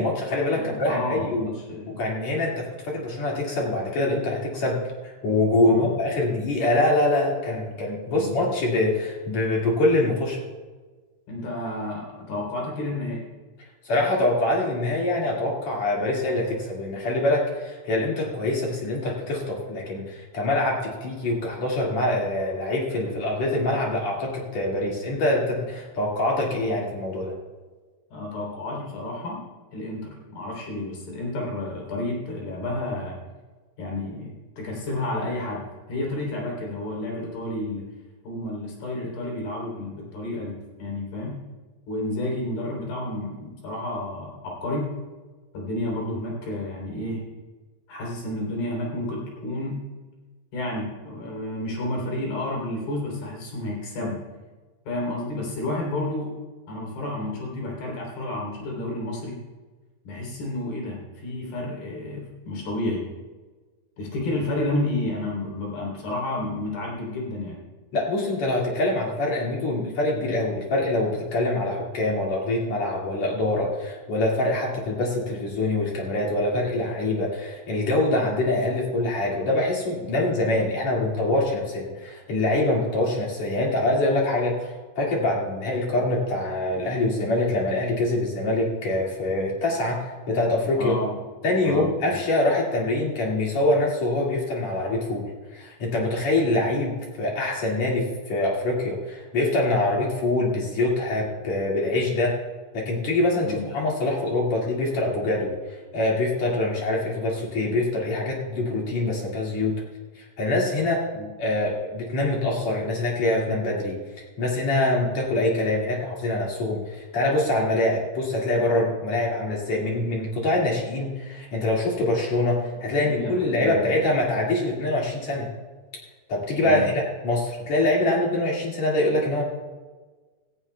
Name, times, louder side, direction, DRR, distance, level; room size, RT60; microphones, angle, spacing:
voice 1, 0.0-1.5 2.0-4.8 5.0-10.4 13.8-27.3 67.9-90.9 91.4-102.3 102.7-105.5 105.9-109.7 110.2-111.0 111.4-114.0 114.4-125.5 126.3-129.4, left 2 dB, 50° left, -3 dB, 3.0 m, -24 dB
voice 2, 0.5-2.0 5.7-5.9 8.1-8.3 11.3-13.2 28.1-29.4 29.7-33.2 33.8-34.3 34.6-37.8 38.3-41.3 41.9-44.9 45.5-47.2 47.9-49.8 50.5-54.2 54.9-56.3 56.7-59.4 60.1-63.0 64.0-67.6 90.8-91.2 91.7-91.9 103.4-103.7 111.1-111.3 123.1-123.3 123.6-123.9 126.6-126.9, left 1 dB, 70° left, -1 dB, 5.2 m, -30 dB
16.5 x 15.5 x 2.3 m, 1.3 s
omnidirectional pair, 4.4 m